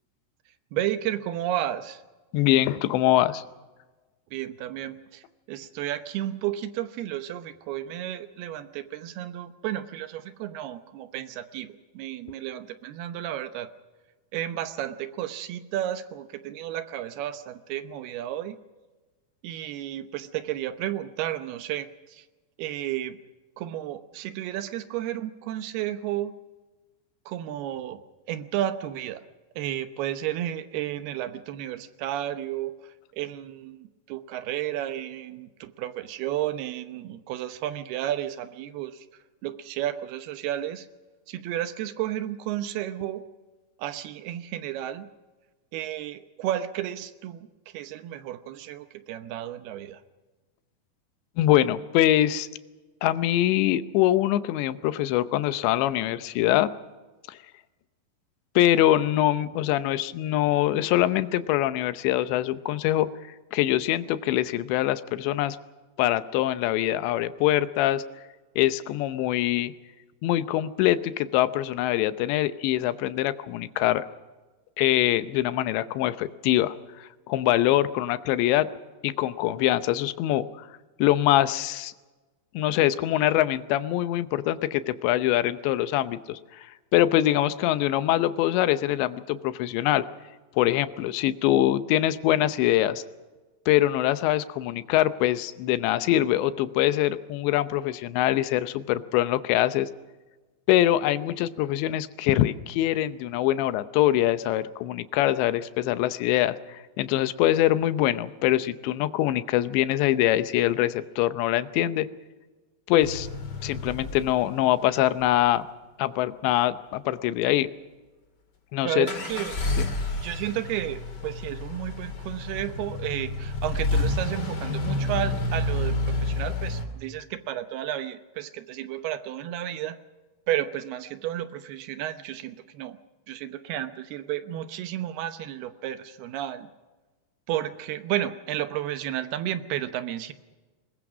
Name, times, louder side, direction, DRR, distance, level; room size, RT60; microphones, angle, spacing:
voice 1, 0.7-2.0 4.3-5.2 5.5-13.7 14.3-18.6 19.4-22.2 22.6-23.2 23.6-26.3 27.3-28.0 28.3-29.2 29.6-39.0 39.4-40.9 41.3-43.2 43.8-45.1 45.7-47.5 47.7-50.0 118.8-119.6 120.2-130.0 130.5-133.0 133.3-136.7 137.5-140.3, right 12 dB, 75° right, 10 dB, 2.7 m, -32 dB
voice 2, 2.3-3.4 51.4-52.5 53.0-56.7 57.3-57.4 58.6-63.1 63.5-65.6 66.0-68.0 68.6-69.7 70.2-74.1 74.8-78.7 79.0-80.7 81.0-81.9 82.5-86.7 86.9-90.1 90.6-93.0 93.7-99.9 100.7-112.1 112.9-113.3 113.6-115.6 116.0-117.7 118.7-119.1 119.8-119.9, left 14 dB, 85° left, 13 dB, 3.1 m, -24 dB
sound 1, 113.0-115.3 119.1-126.9, left 2 dB, 35° left, 2.0 m, -29 dB
22.0 x 21.0 x 6.2 m, 1.2 s
omnidirectional pair, 5.0 m